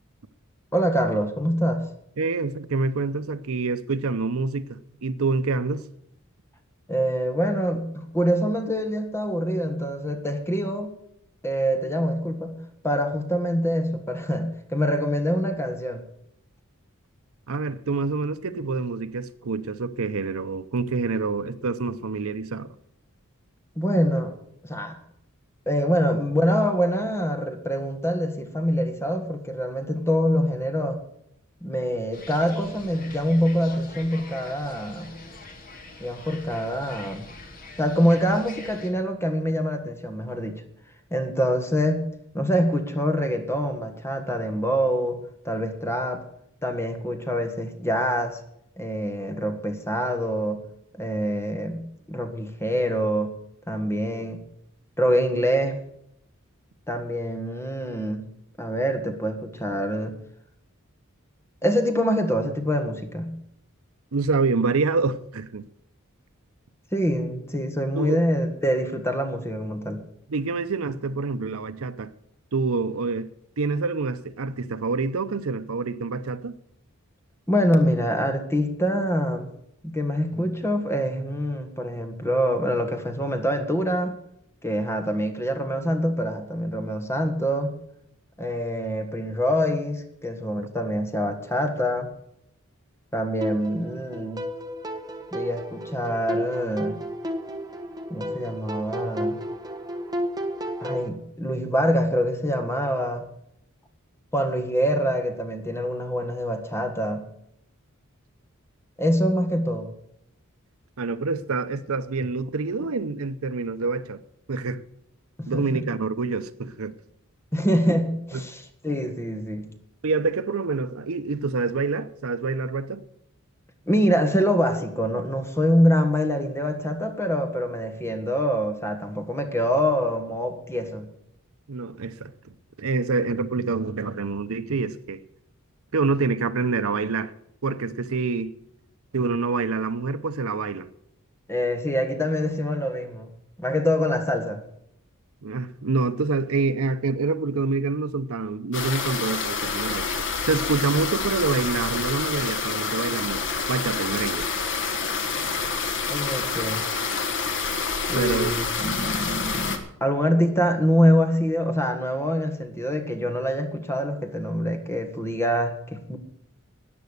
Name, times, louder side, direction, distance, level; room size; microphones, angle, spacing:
voice 1, 0.7-1.8 6.9-10.9 11.4-12.6 12.8-16.0 23.7-24.3 24.6-25.0 25.6-31.0 31.6-35.1 36.0-37.3 37.8-40.6 41.1-42.0 42.3-45.2 45.4-46.2 46.6-48.4 48.8-50.6 51.0-51.8 52.1-53.3 53.7-54.4 55.0-55.8 56.9-58.2 58.6-60.1 61.6-63.3 66.9-70.0 77.5-79.5 79.8-84.2 84.6-87.7 88.4-92.1 93.1-94.4 95.3-97.0 98.1-99.4 100.8-103.2 104.3-107.3 109.0-109.9 115.4-115.8 117.5-119.7 123.9-131.1 141.5-143.3 143.6-144.6 156.1-156.8 158.1-158.6 160.0-166.2, equal, 10° left, 1.7 m, -25 dB
voice 2, 2.2-5.8 17.5-22.7 64.1-65.7 67.9-68.2 70.3-72.1 72.5-73.3 73.6-76.6 111.0-114.2 114.5-114.8 115.5-117.0 118.3-118.4 120.0-123.0 131.7-135.2 135.9-137.3 137.6-138.5 139.1-140.9 145.4-153.4 153.7-154.5 158.1-158.5, right 4 dB, 70° right, 0.7 m, -26 dB
sound 1, 32.1-38.9, left 3 dB, 40° left, 2.3 m, -44 dB
sound 2, 93.4-101.1, equal, 20° right, 1.4 m, -32 dB
sound 3, 148.7-159.8, left 4 dB, 60° left, 1.8 m, -27 dB
14.0 x 9.5 x 6.6 m
head